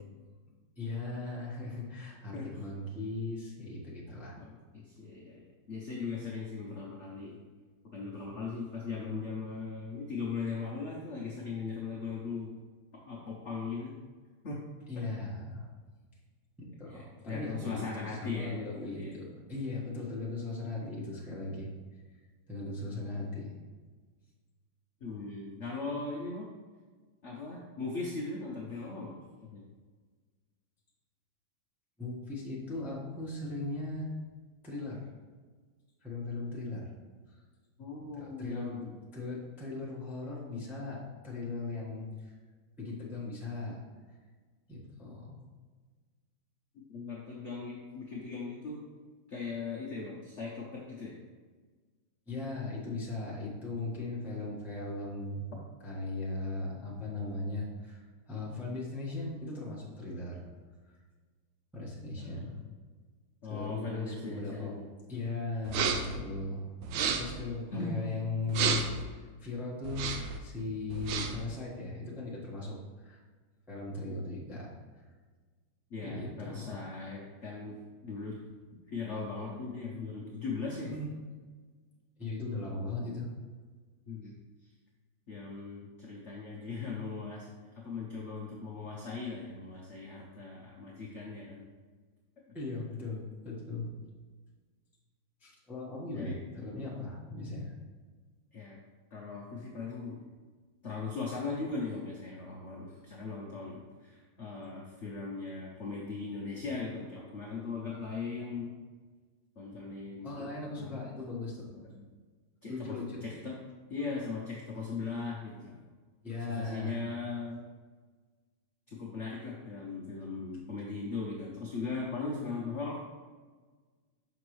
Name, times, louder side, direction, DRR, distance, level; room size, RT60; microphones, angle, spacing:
voice 1, 0.8-4.4 14.9-15.7 16.6-21.7 22.5-23.5 32.0-34.1 34.6-35.1 36.0-36.9 37.3-37.4 38.1-42.3 42.8-43.8 44.7-45.4 52.3-55.4 55.8-60.5 61.7-62.5 63.5-64.7 65.1-66.6 67.2-68.8 69.1-70.1 70.4-73.2 73.7-74.7 76.0-76.8 80.9-81.1 82.2-83.3 92.5-93.9 95.4-97.7 107.1-107.2 110.2-111.7 112.7-113.2 116.2-117.0, left 3 dB, ahead, -6 dB, 0.8 m, -38 dB
voice 2, 2.3-2.6 4.4-7.4 7.9-12.5 12.9-13.9 14.4-14.6 15.0-15.1 16.9-18.5 18.9-19.1 20.8-20.9 25.0-26.5 27.2-29.7 37.8-38.9 46.9-48.8 49.3-51.2 62.2-62.5 63.4-64.8 67.7-68.0 75.9-77.8 78.0-78.4 78.9-80.9 84.1-84.3 84.6-84.7 85.3-91.6 96.1-96.4 98.5-98.8 99.1-100.2 100.8-108.7 109.6-111.0 111.7-112.0 112.6-113.6 113.9-115.8 116.5-117.7 118.9-123.0, left 4 dB, 55° left, -3 dB, 0.8 m, -39 dB
sound 1, 65.7-66.2 66.8-67.4 68.5-69.0 69.8-70.4 70.9-71.5, right 6 dB, 75° right, 1.3 m, -31 dB
6.0 x 5.8 x 3.2 m, 1.4 s
omnidirectional pair, 2.3 m